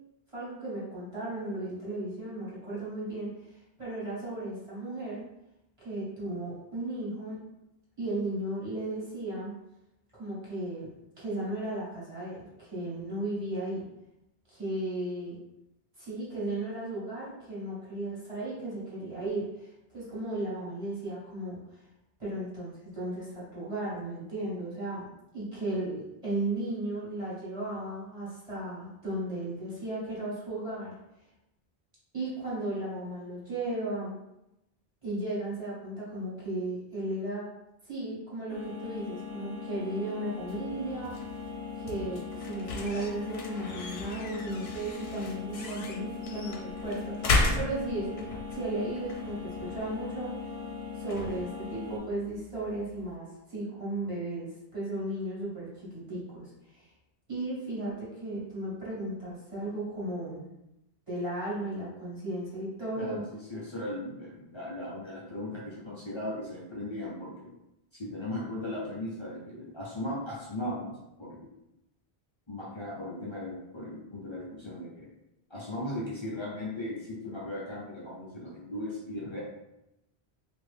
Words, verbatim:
fue algo que me contaron, lo vi en televisión, no recuerdo muy bien, pero era sobre esta mujer que tuvo un hijo y el niño le decía como que, que esa no era la casa de él, que él no vivía ahí, que sí, que ese no era su hogar, que no quería estar ahí, que se quería ir. Entonces como la mamá le decía como, pero entonces, ¿dónde está tu hogar? No entiendo, o sea, y que el, el niño la llevaba hasta donde él decía que era su hogar, y cuando la mamá lo lleva y llegan se da cuenta como que él era, sí, como lo que tú dices, como que él vivía en una familia, que si no la había hecho como nada, no sé si también una película, no recuerdo, pero sí, sí he leído, como que escuchaba mucho sobre este tipo pues de historias y más, sí, con bebés, pues son niños súper chiquiticos. Y fíjate que tú me preguntaste algo como del alma y la conciencia y Claro, todo. sí, sí, eso era el- la, la- una de las preguntas que yo consideraba que se desprendían, porque si tenemos en cuenta la premisa de que asumamos, asumamos por el- más que nada por el tema, del- por el punto de la discusión, de que asumamos de que si realmente existe una rueda kármica, como dicen los hindúes, y, re-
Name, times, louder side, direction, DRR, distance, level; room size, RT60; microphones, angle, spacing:
voice 1, 0.3-3.3 3.8-5.2 5.8-7.4 8.0-9.5 10.1-10.9 11.2-13.8 14.5-15.4 16.0-19.7 19.9-21.8 22.2-25.1 25.3-30.9 32.1-34.1 35.0-37.5 37.8-41.1 41.8-48.2 48.5-50.3 50.9-56.9 57.3-60.4 61.1-63.2, right 2 dB, 30° right, -9 dB, 1.5 m, -35 dB
sound 1, 38.5-52.0, left 5 dB, 70° right, 1.1 m, -40 dB
sound 2, 40.4-53.1, left 3 dB, 80° left, 0.8 m, -36 dB
voice 2, 63.5-67.5 67.9-70.9 71.2-71.6 72.5-75.1 75.5-79.4, left 1 dB, 35° left, -6 dB, 0.6 m, -37 dB
2.9 x 2.5 x 3.3 m, 0.89 s
omnidirectional pair, 1.0 m